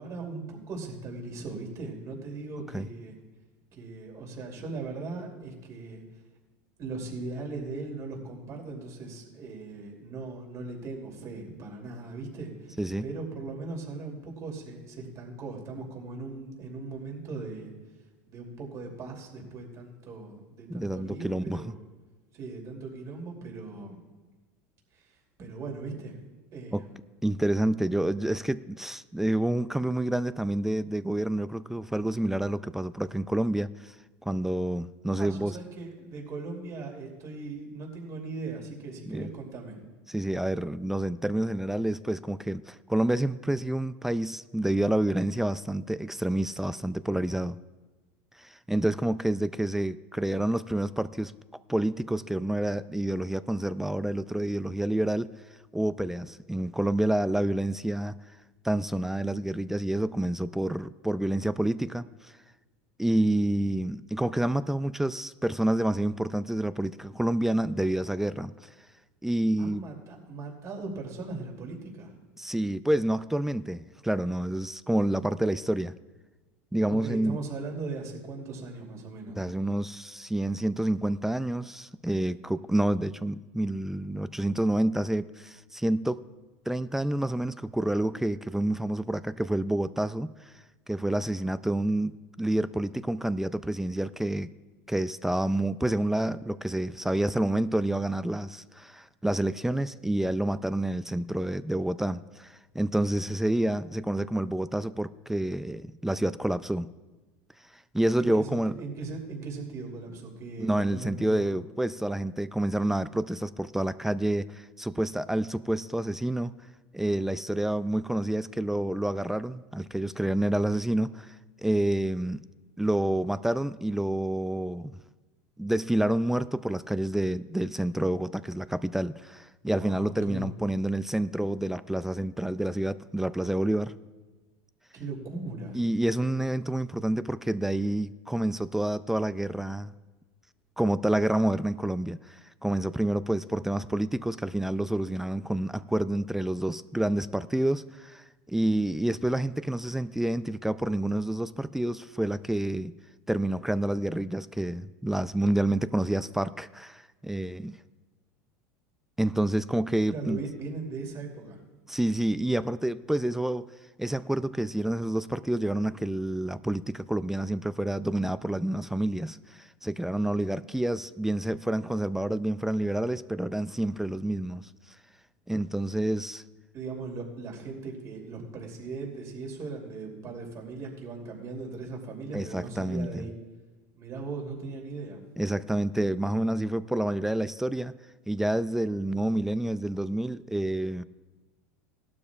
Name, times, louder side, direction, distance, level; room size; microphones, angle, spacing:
voice 1, 0.0-3.2 3.7-6.0 6.8-17.7 18.3-21.8 22.3-24.0 24.9-25.1 25.4-26.2 26.5-27.0 35.2-39.8 69.6-72.1 76.9-79.5 108.2-111.5 129.6-130.4 134.9-135.8 160.1-161.6 176.7-183.3 183.9-185.2, right 3 dB, 45° right, 2.9 m, -39 dB
voice 2, 20.7-21.6 26.7-26.8 27.2-33.9 34.3-35.6 39.1-39.3 40.1-47.6 48.4-51.3 51.7-55.3 55.7-58.2 58.6-62.3 63.0-68.5 69.2-69.8 72.4-75.9 76.7-77.4 79.4-86.2 86.7-90.3 90.9-94.5 94.9-106.9 107.9-108.7 110.6-116.5 116.9-121.3 121.6-122.4 122.8-124.9 125.6-133.9 135.7-139.9 140.8-152.9 153.3-157.7 159.2-160.4 161.9-163.7 164.0-174.6 175.5-176.4 182.3-183.3 185.4-187.9 188.3-191.0, right 1 dB, 5° right, 0.3 m, -28 dB
17.0 x 12.0 x 2.4 m
hypercardioid pair, 100°, 8 cm